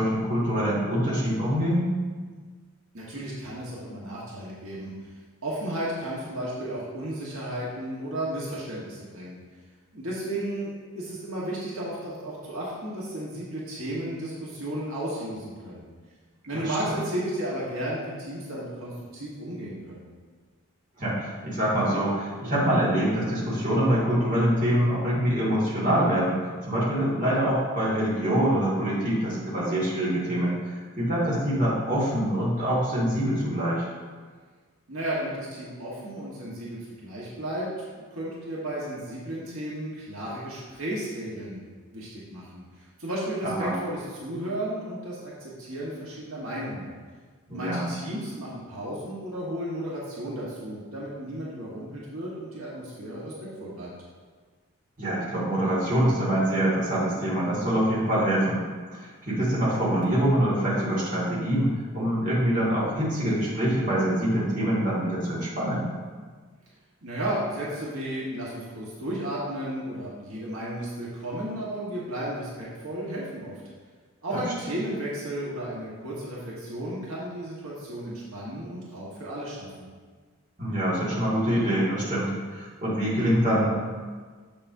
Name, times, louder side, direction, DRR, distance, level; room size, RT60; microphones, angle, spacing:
voice 1, 0.0-1.9 16.5-17.1 21.0-33.9 43.4-43.8 47.5-47.9 55.0-58.6 58.9-65.9 74.3-74.4 80.6-83.7, equal, 35° right, -8 dB, 2.0 m, -25 dB
voice 2, 2.9-9.4 9.9-15.9 16.5-20.1 34.9-41.6 41.9-46.9 47.5-53.9 67.0-73.6 74.2-79.9, right 1 dB, 75° right, -6 dB, 1.4 m, -34 dB
7.3 x 6.8 x 2.7 m, 1.5 s
head